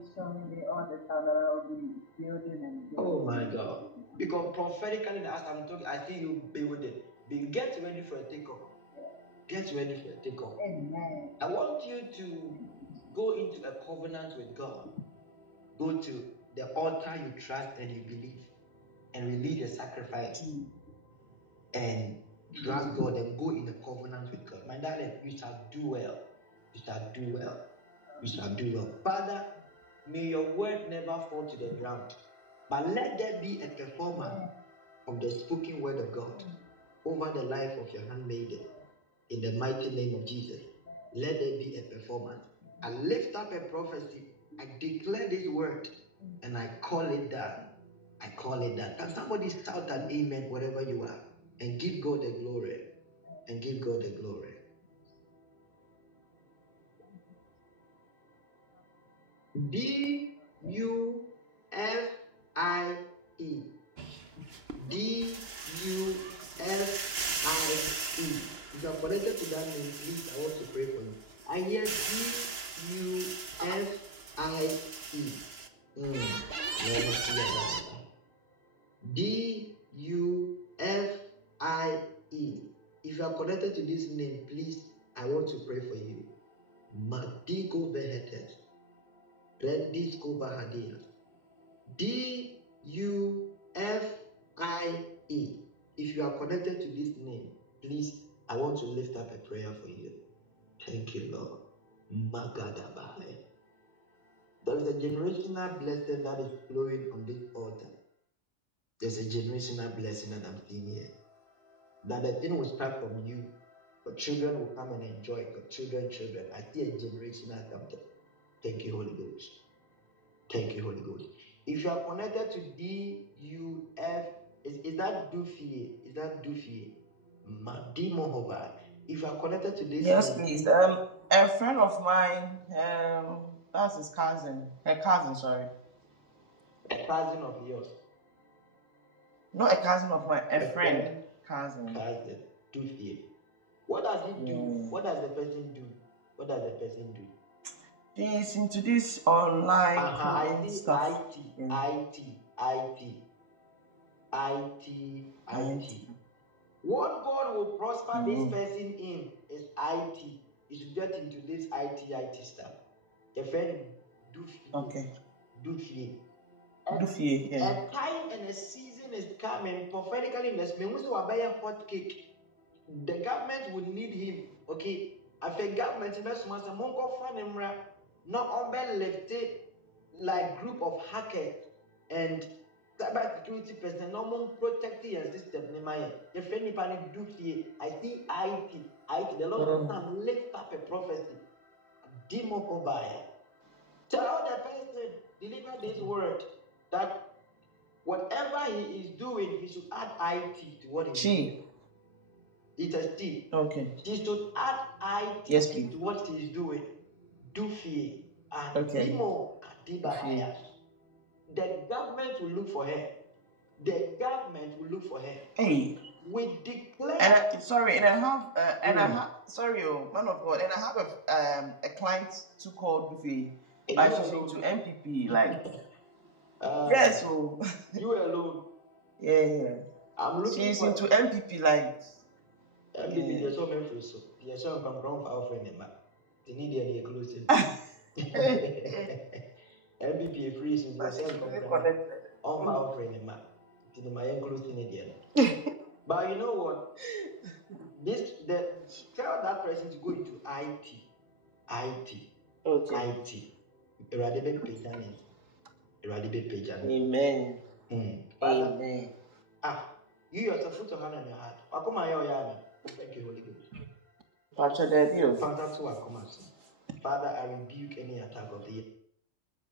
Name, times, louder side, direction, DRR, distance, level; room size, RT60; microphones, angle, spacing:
voice 1, 0.0-3.5 3.8-3.9 4.4-4.5 8.9-9.1 10.6-11.3 12.5-13.1 20.4-20.7 22.5-23.2 28.0-28.6 34.0-34.5 36.4-36.6 38.5-38.8 40.9-41.1 42.6-42.9 44.5-44.6 46.2-46.4 49.9-50.1 53.2-53.4 60.6-60.8 64.4-64.5, left 3 dB, 70° left, 5 dB, 2.1 m, -37 dB
voice 2, 3.0-3.8 4.2-6.9 7.3-8.6 9.5-10.5 11.4-12.5 13.1-14.8 15.8-16.2 16.5-18.4 19.1-20.3 21.7-22.1 22.5-24.3 24.5-26.1 26.9-27.6 28.2-29.4 30.1-32.0 32.7-34.4 35.1-36.3 37.0-38.6 39.3-40.6 41.1-42.4 42.8-44.2 44.6-45.8 46.4-47.7 48.2-51.2 51.6-52.8 53.5-54.5 59.5-60.2 60.6-61.2 61.7-62.1 62.6-63.0 63.4-63.6 64.8-66.2 66.6-66.9 67.4-67.8 68.2-68.4 68.7-71.1 71.5-72.5 72.8-73.3 73.6-74.0 74.4-74.8 75.1-75.4 76.0-76.4 76.8-78.0 79.0-79.6 79.9-80.5 80.8-81.2 81.6-82.0 82.3-82.6 83.0-84.7 85.2-86.2 86.9-88.4 89.6-90.9 92.0-92.5 92.8-93.4 93.7-94.1 94.6-95.0 95.3-95.5 96.0-97.5 97.8-98.1 98.5-99.3 99.5-100.1 100.8-101.5 102.1-103.3 104.7-107.7 109.0-111.1 112.0-113.5 114.2-115.4 115.7-117.8 118.6-119.5 120.5-121.2 121.7-123.1 123.4-124.3 124.6-125.9 126.2-126.8 127.4-128.7 129.1-130.7 136.9-137.8 140.6-141.2 141.9-142.4 142.7-143.1 143.9-145.9 146.4-147.3 150.0-151.4 151.7-153.1 154.3-156.0 156.8-159.2 159.5-160.3 160.7-162.7 163.4-163.8 164.3-164.5 164.7-164.9 165.6-166.1 166.9-167.0 167.6-172.0 172.9-174.4 174.7-175.0 175.4-177.7 178.3-179.5 180.1-181.5 182.1-182.4 183.0-185.3 185.5-186.1 186.3-188.8 189.1-191.2 192.3-193.2 194.1-195.1 195.4-196.4 196.9-197.1 198.1-201.5 202.8-203.3 204.0-205.6 205.9-206.8 207.5-208.1 208.5-210.5 211.6-213.1 213.8-215.4 216.2-217.4 218.8-219.1 223.9-224.5 226.6-227.1 227.9-228.5 230.2-231.0 232.9-234.1 234.4-235.9 236.5-237.5 238.2-239.1 240.0-241.9 242.4-243.4 244.0-245.1 246.1-246.8 247.9-248.8 249.2-250.7 251.7-252.2 252.9-253.4 254.1-255.1 256.0-256.9 257.9-258.7 259.6-259.8 260.3-262.5 263.0-263.4 265.4-266.2 267.0-268.8, right 1 dB, 40° left, 0 dB, 4.5 m, -34 dB
sound 1, 64.0-70.9 71.3-75.7 76.0-77.8, right 4 dB, 50° right, 1.5 m, -37 dB
voice 3, 130.0-131.0 131.3-135.7 139.5-141.0 141.5-142.0 144.4-145.0 148.2-151.0 151.6-151.8 155.5-155.8 158.1-158.5 164.7-165.1 166.9-167.7 189.6-190.0 201.1-201.5 203.5-203.9 205.5-205.9 208.7-209.1 210.2-210.4 215.6-215.9 217.2-217.4 217.7-219.3 219.5-223.5 224.0-225.6 226.9-228.0 229.2-229.8 230.5-231.9 233.1-233.4 237.5-237.7 238.3-238.6 238.8-239.1 241.0-241.4 241.7-242.2 242.6-242.8 245.3-245.7 247.0-247.9 252.6-253.0 256.8-257.6 258.4-259.1 262.9-263.0 263.7-263.8 264.6-265.4, right 3 dB, 75° right, 6 dB, 2.3 m, -27 dB
21.0 x 9.5 x 6.5 m, 0.65 s
omnidirectional pair, 1.4 m